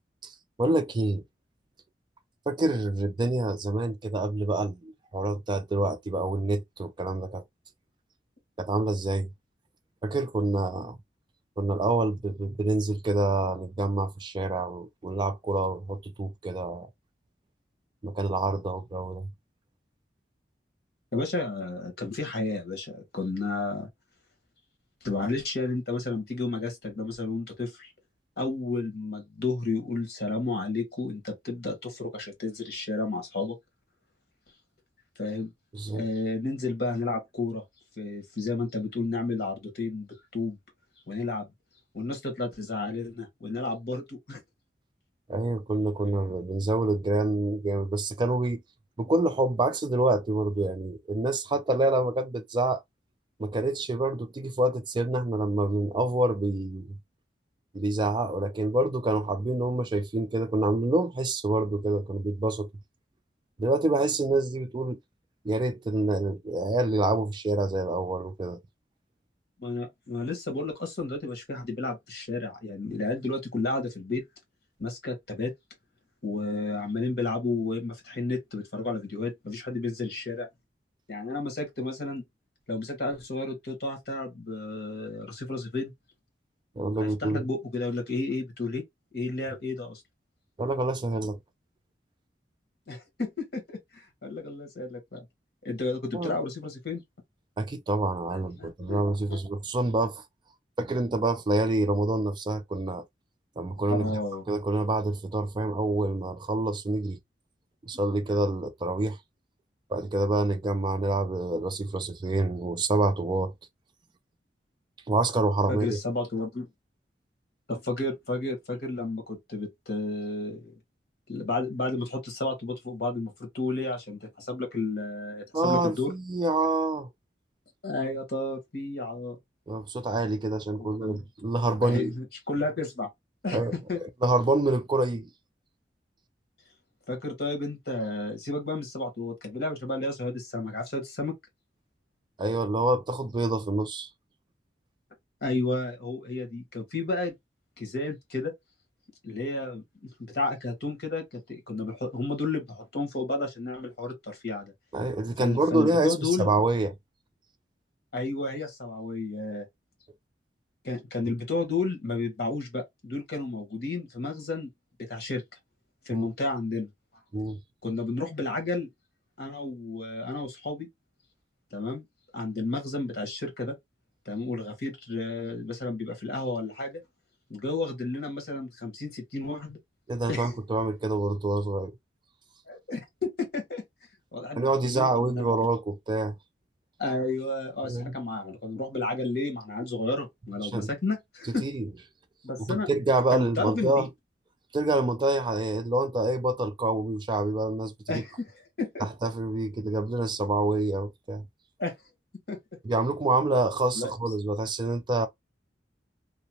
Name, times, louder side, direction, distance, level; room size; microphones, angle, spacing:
voice 1, 0.2-1.2 2.5-7.4 8.6-9.3 10.0-11.0 11.6-16.9 18.0-19.3 35.7-36.0 45.3-48.6 49.0-52.8 53.4-57.0 57.7-62.7 63.6-65.0 65.4-68.6 86.8-87.4 90.6-91.4 96.1-96.4 97.6-100.2 100.8-103.0 103.6-104.1 104.5-107.2 107.8-109.2 109.9-113.5 115.1-116.0 125.5-127.1 129.7-132.1 133.5-133.7 134.2-135.3 142.4-144.1 154.9-156.9 166.1-166.3 167.3-167.6 180.1-181.9 184.6-186.3 187.8-188.1 190.6-190.9 191.6-191.9 192.7-194.1 194.7-198.2 199.0-201.4 202.8-205.3, right 2 dB, 25° right, 0.3 m, -27 dB
voice 2, 21.1-23.9 25.0-27.9 28.4-33.6 35.2-35.5 35.9-37.6 38.0-40.6 41.1-41.5 41.9-44.4 46.0-46.2 69.6-74.2 74.8-75.5 76.2-80.5 81.1-82.2 82.7-85.9 87.0-88.8 89.1-90.0 92.9-95.2 95.6-97.0 98.3-99.0 99.3-99.4 103.9-104.4 115.7-116.7 117.7-120.7 121.3-126.1 127.8-129.3 130.8-131.2 131.8-133.1 133.4-134.0 137.1-141.3 145.4-147.3 147.8-148.5 149.2-149.8 150.2-154.7 155.4-156.5 158.1-159.6 160.8-164.7 165.1-165.4 166.1-166.9 167.8-168.9 169.4-170.9 171.7-172.0 172.3-173.7 174.2-177.0 177.5-179.8 180.3-180.5 182.7-183.8 184.3-185.5 187.0-191.7 192.4-192.9 193.3-194.1 198.1-198.5 198.8-199.1 201.8-201.9 202.5-202.6 203.9-204.1, left 3 dB, 60° left, 1.2 m, -32 dB
2.8 x 2.0 x 2.8 m
head